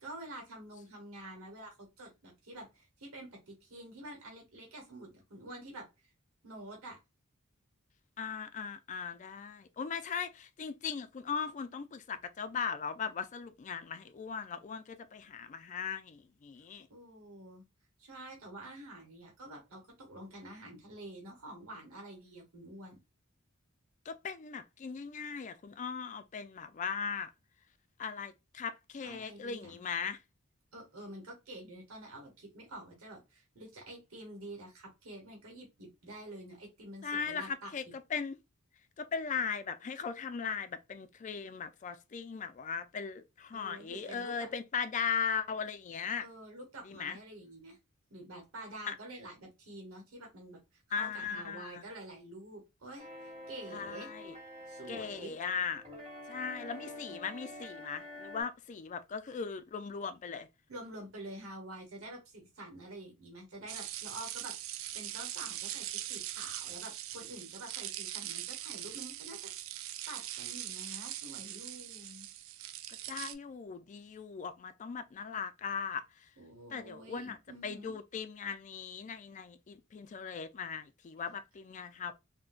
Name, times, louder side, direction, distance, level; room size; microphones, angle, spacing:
voice 1, 0.0-6.1 6.4-7.0 16.9-17.6 18.0-23.0 29.0-29.8 30.7-37.9 43.5-44.5 46.2-47.8 48.1-54.1 54.7-55.3 56.4-57.2 60.7-64.6 64.9-69.5 69.8-72.3 76.4-78.0, right 1 dB, 90° right, 1.1 m, -48 dB
voice 2, 8.2-16.9 24.1-27.3 28.0-30.2 37.0-37.8 38.1-38.4 39.0-46.3 46.8-47.2 48.9-49.0 50.9-51.8 53.7-54.3 54.9-55.8 56.3-60.5 73.1-76.3 76.7-82.1, left 6 dB, 35° left, 0.3 m, -38 dB
Ambient Lo-Fi guitar chords, 53.0-58.4, left 1 dB, 30° right, 1.9 m, -47 dB
sound 1, 63.7-73.3, right 12 dB, 65° right, 0.3 m, -41 dB
3.7 x 2.2 x 2.4 m
head